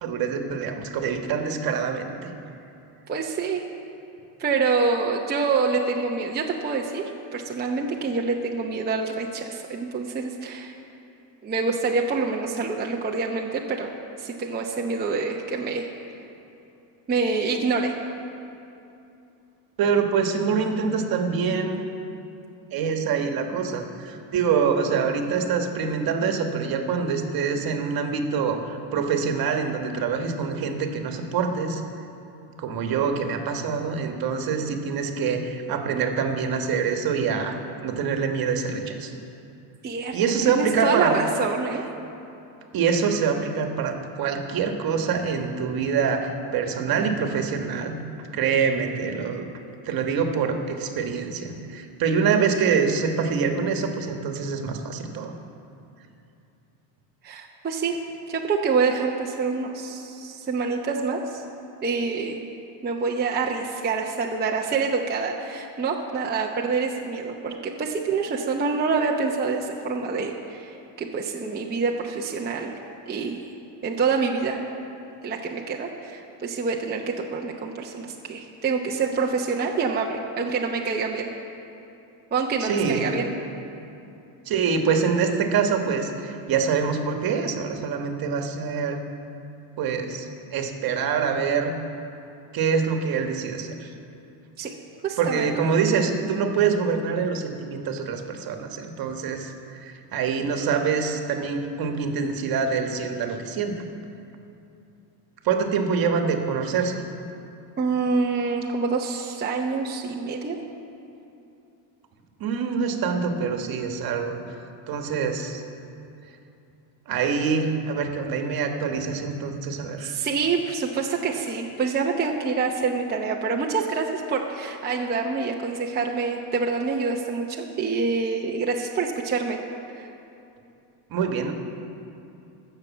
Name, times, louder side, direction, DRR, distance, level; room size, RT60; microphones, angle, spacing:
voice 1, 0.0-2.3 19.8-21.9 22.7-31.8 32.6-39.1 40.1-41.1 42.7-48.0 48.3-49.5 49.8-55.3 82.6-83.1 84.4-89.0 89.8-91.7 92.5-93.9 95.2-103.8 105.4-107.0 112.4-114.3 114.9-115.6 117.1-120.2 131.1-131.5, right 6 dB, 45° right, 5 dB, 1.4 m, -25 dB
voice 2, 3.1-3.7 4.4-7.0 7.3-10.7 11.4-13.9 14.2-15.9 17.1-17.9 39.8-40.2 40.4-41.8 57.2-58.0 58.3-61.4 61.8-62.4 62.8-72.7 73.1-73.4 73.8-74.6 75.2-81.3 82.3-83.3 94.6-94.7 95.0-95.5 107.8-110.6 120.0-129.6 129.9-130.1, right 4 dB, 20° right, 0 dB, 0.8 m, -26 dB
15.5 x 6.6 x 7.2 m, 2.7 s
cardioid pair, 125°, 48 cm